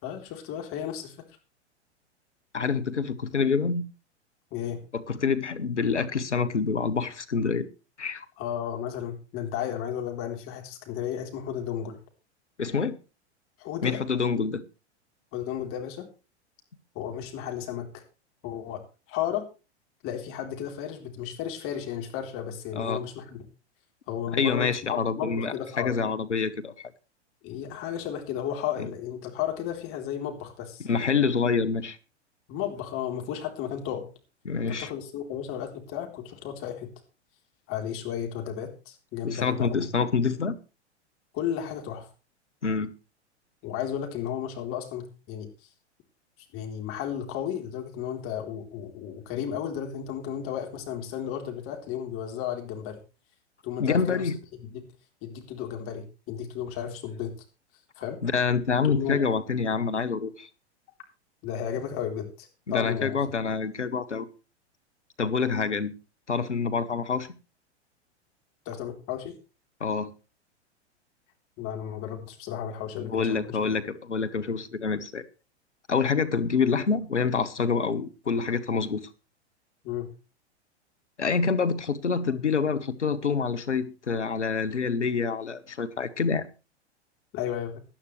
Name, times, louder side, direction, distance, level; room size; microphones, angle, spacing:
voice 1, 0.0-1.2 4.5-4.8 8.4-12.0 13.6-14.4 15.3-16.1 16.9-18.0 18.4-18.8 19.1-19.5 20.0-23.4 24.1-25.9 27.4-30.9 32.5-34.1 34.6-36.9 37.7-39.9 40.2-40.3 41.3-42.1 43.6-45.7 46.5-53.0 53.6-54.8 55.2-57.4 58.0-58.2 58.8-59.2 61.4-63.2 68.7-69.3 71.6-73.8 79.8-80.1 87.3-87.8, left 9 dB, 40° left, 3.9 m, -33 dB
voice 2, 2.5-3.8 4.9-7.7 8.0-8.2 12.6-13.0 13.8-14.6 22.7-23.0 24.3-26.9 28.8-28.9 30.8-32.0 34.4-34.9 39.2-40.6 42.6-42.9 53.8-54.4 58.2-60.5 62.7-64.3 65.2-65.9 66.3-67.3 69.8-70.1 73.0-75.2 75.9-79.1 81.2-86.5, left 5 dB, 85° left, 1.4 m, -27 dB
18.0 x 11.5 x 3.3 m
figure-of-eight pair, 100°, 34 cm